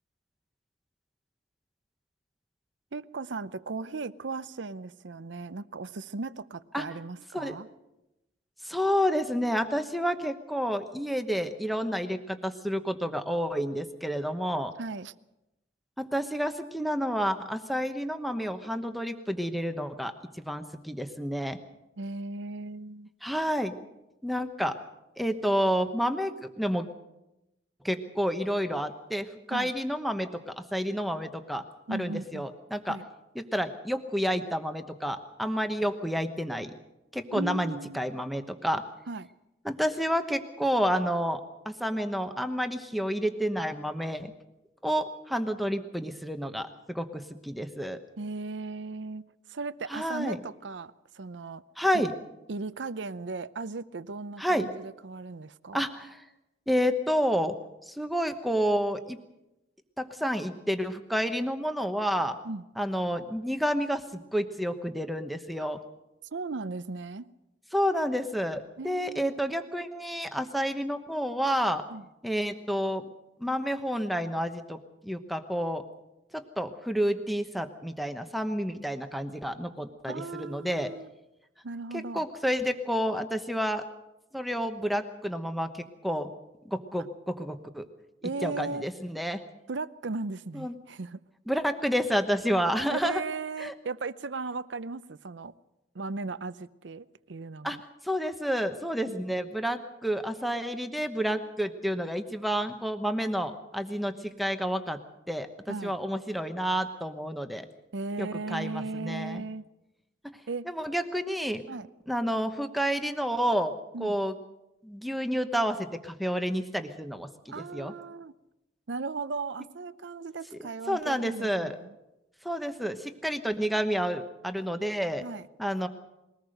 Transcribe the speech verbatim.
ゆきこさんってコーヒー詳しいんですよね。なんかおすすめとかってありあ、ますそうで、か？そうですね。私は結構家でいろんな入れ方することが多いんですけれども、はい。私が好きなのは朝入りの豆をハンドドリップで入れるのが一番好きですね。えー、はい。なんか、えっと、豆でも結構いろいろあって、はい。深入りの豆とか浅入りの豆とかうんうあるんですんうん。よ。なんはい。か言ったらよく焼いた豆とか、あんまりよく焼いてない、結構生にうん。近い豆とか、はい。私は結構あの浅めのあんまり火を入れてない豆をハンドドリップにするのがすごく好きです。えー、それって浅めはい。とか、その、い、はい。入り加減で味ってどんなはい。感じで変わるんですか？あ、えっと、すごいこう、いたくさんいってる深入りのものは、うん。あの、苦味がすっごい強く出るんですよ。そうなんですね。そうなんです。えで、えっと、逆に浅入りの方ー、は、はい。えっと、豆本来の味というか、こう、ちょっとフルーティーさみたいな、酸味みたいな感じが残ったりするのあで、ー、なるほ結構ど。それでこう、私はそれをブラックのまま結構、ごくごくごくごくえいっちゃう感じー、ですね。ブラックなんですね。うん、ブラックです、私は。えー、やっぱ一番わかりますその豆の味っていうのが。あ、そうです。そうですね。ブラック、浅煎りでブラックっていうのが一番こう豆の味の違いが分かって、私はい。は面白いなと思うので、よく買いますね。えあ、ー、え、でも逆に、はい。あの、深入りのを、うん。こう、牛乳と合わせてカフェオレにしたりするのも好きあですよ。あ、なるほど。あ、そういう感じで使しい分けるんそうなんです。ですね。そうです。しっかりと苦味はあるので、はい。あの、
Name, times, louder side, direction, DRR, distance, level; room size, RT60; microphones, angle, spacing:
voice 1, 2.9-7.7 14.8-15.1 22.0-23.1 29.5-29.7 31.9-32.5 32.9-33.1 37.4-38.0 39.1-39.3 48.2-49.2 49.5-51.6 51.9-52.0 52.5-55.9 62.4-62.6 66.3-67.3 68.8-69.3 71.9-72.1 80.1-81.1 81.6-82.3 88.2-88.9 89.7-91.2 92.9-95.5 95.9-97.8 99.0-99.2 105.7-105.9 107.9-109.6 110.5-110.7 111.7-111.9 113.9-114.2 117.5-118.3 118.9-121.9 125.2-125.5, right 3 dB, 85° right, 15 dB, 0.7 m, -37 dB
voice 2, 8.6-14.7 16.0-21.6 23.2-23.7 24.2-24.8 25.2-26.9 27.8-31.6 31.9-33.0 33.3-36.7 37.1-38.8 39.6-44.3 44.8-48.0 49.9-50.4 51.8-52.1 54.4-54.7 55.7-56.2 56.7-57.6 57.8-59.2 60.0-62.4 62.8-65.8 67.7-71.8 72.2-73.0 73.4-74.8 75.0-75.8 76.3-80.9 82.1-83.8 84.3-86.3 86.6-87.8 88.4-89.4 90.5-90.8 91.5-93.2 93.6-93.7 97.6-97.8 98.0-105.0 105.3-107.7 108.2-109.4 110.2-110.4 110.7-111.6 112.1-113.7 114.0-114.4 114.8-117.9 120.9-121.8 122.4-125.2 125.6-125.9, equal, ahead, 7 dB, 1.0 m, -30 dB
22.0 x 18.5 x 6.5 m, 0.93 s
head